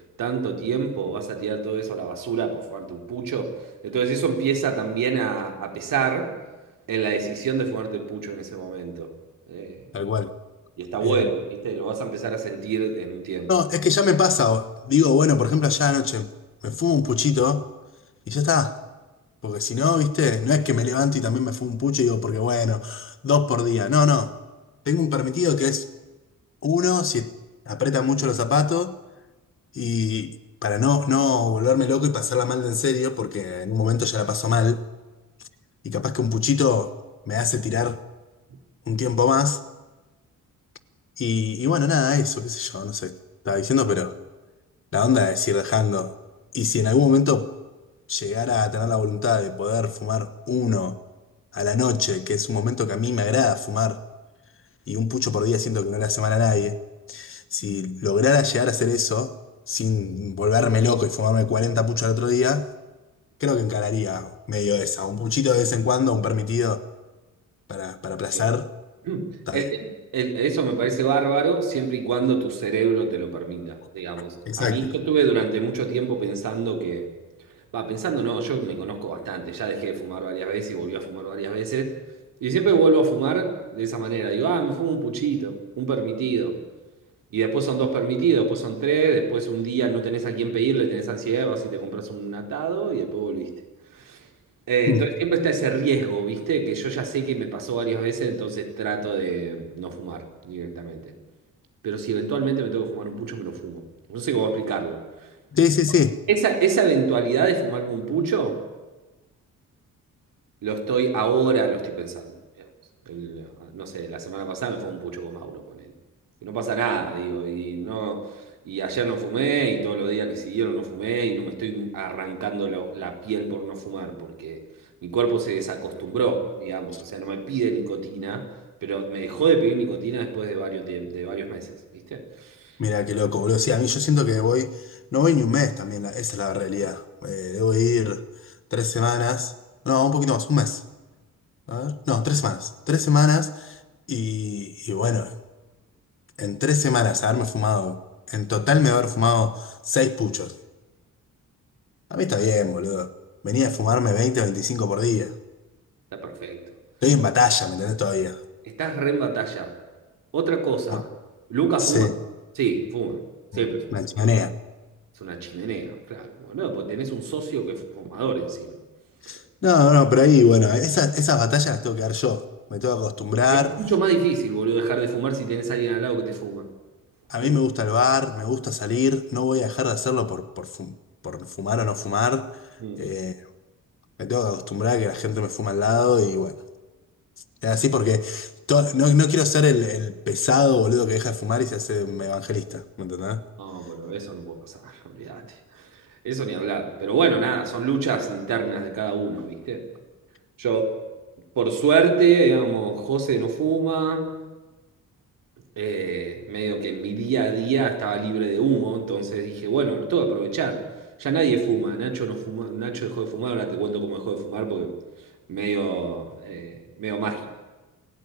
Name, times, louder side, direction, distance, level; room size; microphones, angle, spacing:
voice 1, 0.2-3.5 3.8-6.3 6.9-9.1 9.5-9.9 10.8-13.5 68.3-68.5 69.0-69.3 69.5-69.8 70.1-77.1 77.7-81.9 82.4-86.6 87.3-93.5 93.9-94.2 94.7-101.1 101.8-103.8 104.1-105.0 106.3-108.6 110.6-112.7 113.1-115.9 116.4-118.2 118.6-124.6 125.0-128.4 128.8-132.6 156.1-156.6 158.7-159.7 160.3-161.1 161.5-162.1 162.6-163.2 163.5-164.0 165.2-168.7 173.5-176.7 177.4-177.5 182.8-183.0 193.6-195.4 195.8-195.9 196.2-199.8 200.6-201.0 201.6-204.3 205.8-210.8 211.2-214.9 215.5-217.5, right 6 dB, 85° right, 4.2 m, -25 dB
voice 2, 9.9-10.3 11.0-11.3 13.5-16.3 16.6-17.7 18.3-18.8 19.4-24.3 24.9-25.9 26.6-27.3 27.7-28.9 29.7-30.3 30.6-34.8 35.8-36.9 37.3-38.0 38.9-39.6 41.2-43.1 43.4-44.1 44.9-46.1 46.5-47.5 48.1-51.0 51.5-54.0 54.9-56.8 57.1-59.3 59.7-62.7 63.4-66.8 67.7-68.7 69.5-69.6 74.5-74.8 94.9-95.0 105.5-106.2 108.2-108.3 132.8-134.7 135.1-138.2 138.7-139.5 139.8-140.8 141.7-143.7 144.1-145.3 146.4-148.0 148.3-150.5 152.1-153.1 153.4-155.3 157.0-158.4 160.9-161.0 161.8-162.1 163.5-163.6 163.9-164.5 169.3-173.7 177.3-180.9 181.2-182.5 183.0-183.3 184.2-186.5 187.6-193.4, left 6 dB, 40° left, 1.2 m, -22 dB
28.0 x 17.0 x 9.8 m
wide cardioid pair, 165°, 32 cm